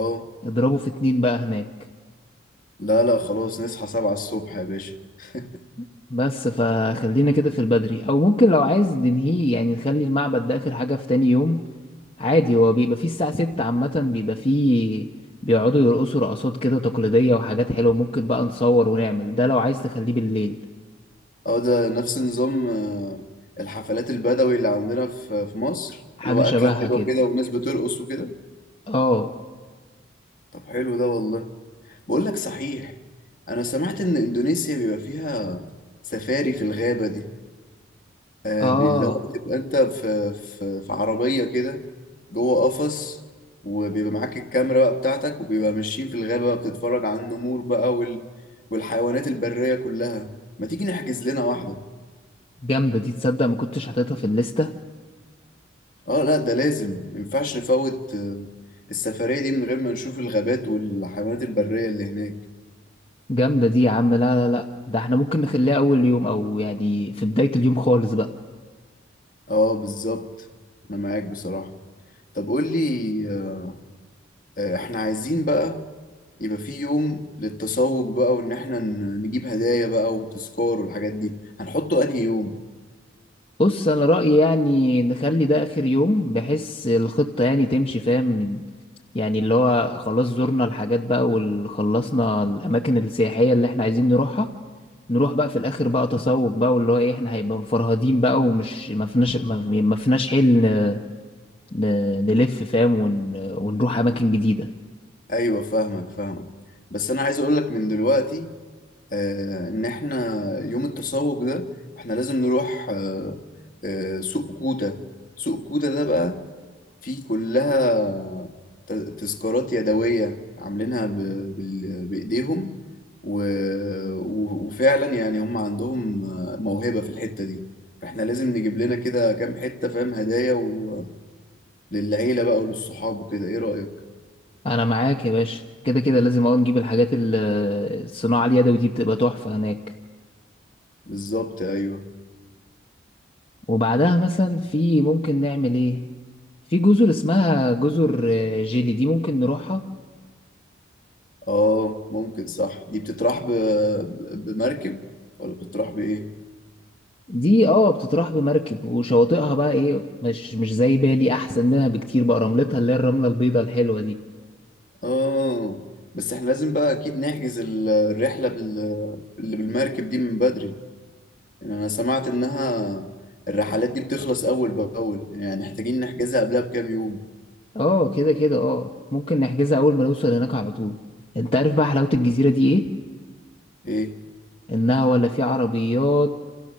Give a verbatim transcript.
اه. اضربه في اتنين بقى هناك. لا لا خلاص، نصحى سبعة الصبح يا باشا. بس فخلينا كده في البدري، او ممكن لو عايز ننهيه يعني نخلي المعبد ده اخر حاجة في تاني يوم. عادي، هو بيبقى فيه الساعة ستة عامة، بيبقى فيه بيقعدوا يرقصوا رقصات كده تقليدية وحاجات حلوة، ممكن بقى نصور ونعمل ده لو عايز تخليه بالليل. اه ده نفس نظام آه، الحفلات البدوي اللي عندنا في في مصر، اللي هو حاجة أكلة شبهها حلوة كده. كده والناس بترقص وكده. اه. طب حلو ده والله. بقول لك صحيح، أنا سمعت إن إندونيسيا بيبقى فيها سفاري في الغابة دي. آه، اللي هو اه. بتبقى أنت في في في عربية كده جوه قفص، وبيبقى معاك الكاميرا بقى بتاعتك، وبيبقى ماشيين في الغابة بتتفرج على النمور بقى وال والحيوانات البرية كلها. ما تيجي نحجز لنا واحدة؟ جامدة دي، تصدق ما كنتش حاططها في الليستة. اه لا ده لازم، مينفعش نفوت آه، السفرية دي من غير ما نشوف الغابات والحيوانات البرية اللي هناك. جامدة دي يا عم، لا لا لا، ده احنا ممكن نخليها أول يوم أو يعني في بداية اليوم خالص بقى. اه بالظبط، انا معاك بصراحة. طب قول لي آه، آه، احنا عايزين بقى يبقى في يوم للتسوق بقى، وان احنا ن- نجيب هدايا بقى وتذكار والحاجات دي، هنحطه انهي يوم؟ بص أنا رأيي يعني نخلي ده آخر يوم بحيث الخطة يعني تمشي، فاهم؟ يعني اللي هو خلاص زرنا الحاجات بقى وخلصنا الأماكن السياحية اللي احنا عايزين نروحها، نروح بقى في الآخر بقى تسوق بقى، واللي هو ايه احنا هيبقى مفرهدين بقى ومش ما فيناش ما ما فيناش حيل ن- ن- نلف، فاهم؟ ون- ونروح أماكن جديدة. ايوه فاهمك فاهمك. بس انا عايز اقول لك من دلوقتي آه، ان احنا يوم التسوق ده احنا لازم نروح آه، آه، سوق كوتا. سوق كوتا ده بقى فيه كلها ت- تذكارات يدوية عاملينها ب- بال- بإيديهم، و- و- وفعلا يعني هم عندهم آه، موهبة في الحتة دي. فاحنا لازم نجيب لنا كده كام حتة فاهم، هدايا و- للعيلة بقى وللصحاب وكده. ايه رأيك؟ انا معاك يا باشا، كده كده لازم اول نجيب الحاجات ال- الصناعه اليدوي دي بتبقى تحفه هناك. بالظبط ايوه. وبعدها مثلا في ممكن نعمل ايه؟ في جزر اسمها جزر آه، جيلي، دي ممكن نروحها. اه ممكن صح، دي بتتراح ب- بمركب ولا بتتراح بايه؟ دي اه بتتراح بمركب، وشواطئها بقى ايه، مش مش زي بالي، احسن منها بكتير بقى، رملتها اللي هي الرمله البيضاء الحلوه دي. اه بس احنا لازم بقى اكيد نحجز ال- الرحلة بال... اللي بالمركب دي من بدري. يعني انا سمعت انها الرحلات دي بتخلص اول باول، يعني محتاجين نحجزها قبلها بكام يوم. اه كده كده، اه ممكن نحجزها اول ما نوصل هناك على طول. انت عارف بقى حلاوه الجزيره دي ايه؟ ايه؟ انها ولا في عربيات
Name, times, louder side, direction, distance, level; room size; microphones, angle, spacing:
voice 1, 0.4-1.7 5.8-11.6 12.2-15.1 15.4-20.6 26.2-27.1 28.9-29.3 38.6-39.2 52.6-54.7 63.3-68.3 83.6-88.6 89.1-94.5 95.1-101.0 101.7-104.7 134.6-139.8 143.7-146.1 146.7-149.8 157.3-164.2 177.7-181.0 181.3-182.9 184.7-186.3, left 1 dB, 30° left, 0.9 m, -21 dB
voice 2, 2.8-5.6 21.4-23.2 23.6-28.4 30.5-31.5 31.9-32.9 33.5-35.6 36.1-37.3 38.4-41.9 42.3-43.2 43.6-48.2 48.7-50.3 50.6-51.8 56.1-58.5 58.9-62.4 69.5-70.3 70.9-71.7 72.3-73.8 74.6-75.8 76.4-82.6 105.3-106.5 106.9-108.6 109.1-113.4 113.8-115.0 115.4-116.4 117.0-118.5 118.9-122.7 123.2-127.6 128.0-131.1 131.9-133.9 141.1-142.1 151.5-155.0 155.4-156.3 165.0-165.8 166.1-170.8 171.6-173.1 173.5-177.2 183.8-184.1, left 1 dB, 45° left, 1.5 m, -25 dB
29.5 x 28.0 x 6.5 m
head